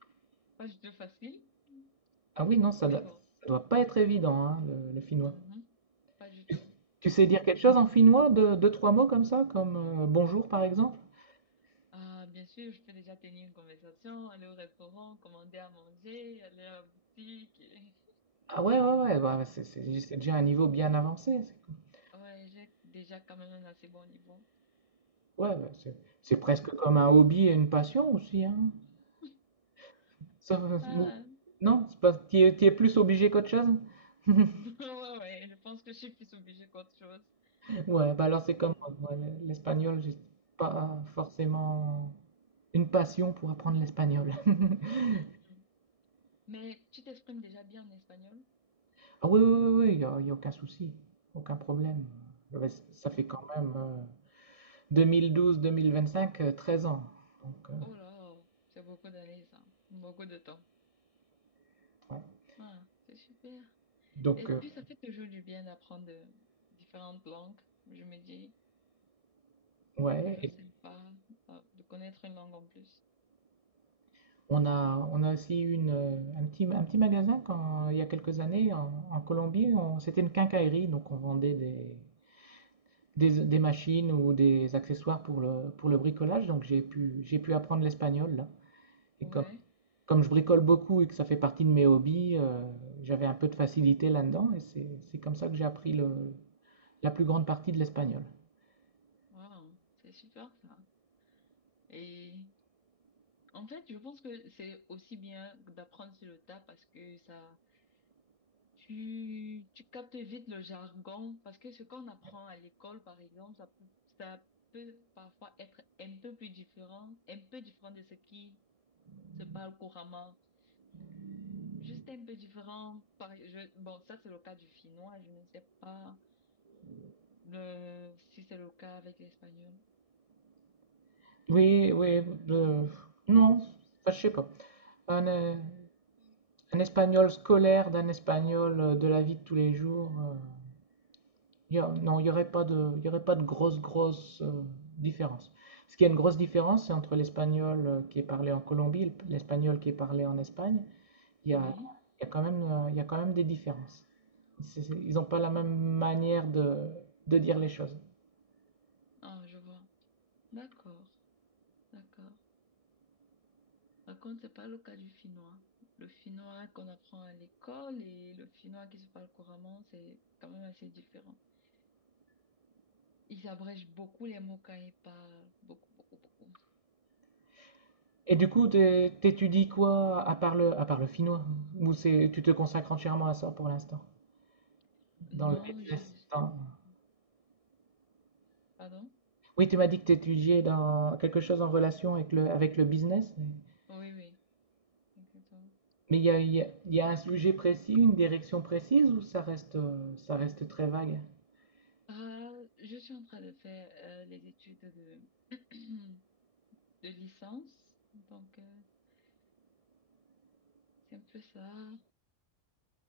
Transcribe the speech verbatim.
Pas du tout facile, Ah oui, non, ça mais doit, bon. ça doit pas être évident, hein, le, le finnois. Mhm. Pas du Tu, tout. tu sais dire quelque chose en finnois, deux, deux, trois mots comme ça, comme euh, bonjour par exemple? Ah, bien sûr, je peux déjà tenir une conversation, aller au restaurant, commander à manger, aller à la boutique. et- Ah ouais, ouais, ouais, bah, c'est c'est- c'est déjà un niveau bien avancé. c'est cool. Ouais, j'ai déjà quand même un assez bon niveau. Ouais, ouais, c'est c'est presque comme un hobby et une passion aussi, hein. Sauf, euh, ou- Ah, non, c'est pas, t'y es, t'y es plus obligé qu'autre chose? ouais, ouais, je pense que je suis plus obligée qu'autre chose. Ouais, bah alors c'est comme moi, ouais, l'espagnol, j'ai pas forcément une passion pour apprendre l'espagnol. Mhm. Mais tu t'exprimes déjà bien en espagnol? Ah oui, oui, oui, il n'y a, y a aucun souci, aucun problème. Ouais, c- ça fait quand même euh, deux mille douze-deux mille vingt-cinq, euh, treize ans. Donc, euh, Oh là, c'est beaucoup d'années ça, beaucoup de temps. ouais. Ah, c'est super. Et Donc, euh, puis ça fait toujours du bien d'apprendre de différentes langues, je me dis. C'est ouais, toujours et sympa euh, de connaître une langue en plus. on a, on a aussi eu une, euh, un petit, un petit magasin quand, il y a quelques années en, en Colombie. on- C'était une quincaillerie, donc on vendait des, des, des machines ou des accessoires pour le, pour le bricolage. Donc j'ai pu, j'ai pu apprendre l'espagnol là. Et comme, Ouais. comme je bricole beaucoup et que ça fait partie de mes hobbies, euh, j'avais un peu de facilité là-dedans et c'est, c'est comme ça que j'ai appris le, la plus grande partie de l'espagnol. Wow, c'est super ça. Et en fait, je pense que c'est aussi bien d'apprendre sur le tas parce que ça, tu, tu captes vite le jargon parce que ce qu'on apprend à l'école, par exemple, ça peut, ça peut parfois être un peu plus différent, un peu différent de ce qui se parle couramment. Juste un peu différent. Par, je- bon, ça c'est le cas du finnois, je ne sais pas le, si c'est le cas avec l'espagnol. Oui, oui, euh, non, enfin, je sais pas. Un, euh, un espagnol scolaire d'un espagnol euh, de la vie de tous les jours, euh, il y a- non, il n'y aurait pas de, il y aurait pas de grosse, grosse euh, différence. Ce qui est une grosse différence, c'est entre l'espagnol euh, qui est parlé en Colombie et l'espagnol qui est parlé en Espagne. Il y a, Oui. il y a quand même, euh, il y a quand même des différences. C'est- c'est- Ils n'ont pas la même manière de, de dire les choses. Ah, je vois. D'accord, d'accord. Par contre, c'est pas le cas du finnois. Le finnois qu'on apprend à l'école et le finnois qui se parle couramment, c'est quand même assez différent. Ils abrègent beaucoup les mots quand ils parlent. Beaucoup, beaucoup, beaucoup. Et du coup, t'é- t'étudies quoi à part le, à part le finnois? Ou c'est, tu te consacres entièrement à ça pour l'instant? Dans le Non, je... business? dans- Pardon? Oui, tu m'as dit que tu étudiais dans quelque chose en relation avec le, avec le business. Oui, oui, exactement. Mais il y a, il y a- il y a un sujet précis, une direction précise ou ça reste, euh, ça reste très vague? Ah, je suis en train de faire euh, les études de, de licence. Donc, euh, c'est un peu ça.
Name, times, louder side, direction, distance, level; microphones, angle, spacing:
voice 1, 0.6-1.9 2.8-3.2 5.2-5.7 6.2-6.8 11.9-18.0 22.1-24.5 26.4-26.6 29.2-29.4 29.9-30.1 30.8-31.4 34.5-37.5 38.5-38.6 45.1-45.7 46.5-48.5 53.1-53.3 57.8-58.5 58.8-60.6 62.6-63.7 64.0-66.4 66.7-68.5 70.2-73.0 89.2-89.6 99.3-100.9 101.9-102.5 103.5-107.8 108.8-113.9 114.2-114.5 114.7-118.6 119.4-120.4 120.6-120.7 121.8-126.2 127.4-129.8 151.5-152.0 159.2-159.9 160.5-161.1 161.9-162.4 164.1-165.7 166.0-171.4 173.3-176.6 185.3-186.3 186.8-187.0 188.8-189.2 193.9-194.4 195.2-195.8 202.1-206.3 207.0-208.9 211.1-212.0, left 4 dB, 65° left, 2.9 m, -49 dB
voice 2, 2.4-3.1 3.4-5.3 6.5-6.6 7.0-11.0 18.5-21.8 25.4-28.9 29.8-29.9 30.5-31.1 31.6-34.6 37.6-40.2 40.6-42.2 42.7-45.3 49.2-51.0 51.3-52.2 52.5-54.1 54.6-57.1 57.4-57.8 62.1-62.2 64.2-64.6 70.0-70.5 74.5-82.0 82.4-82.6 83.2-88.6 89.2-89.4 90.1-96.4 97.0-98.3 119.3-119.4 121.0-122.0 126.8-127.1 131.5-133.7 134.1-134.7 135.1-135.9 136.7-140.6 141.7-150.9 151.4-151.7 152.3-154.0 154.6-158.0 177.6-177.7 178.3-184.1 185.3-185.6 185.9-186.0 186.3-186.8 189.6-193.6 196.1-201.3, right 5 dB, 35° right, 0.6 m, -28 dB
omnidirectional pair, 1.5 m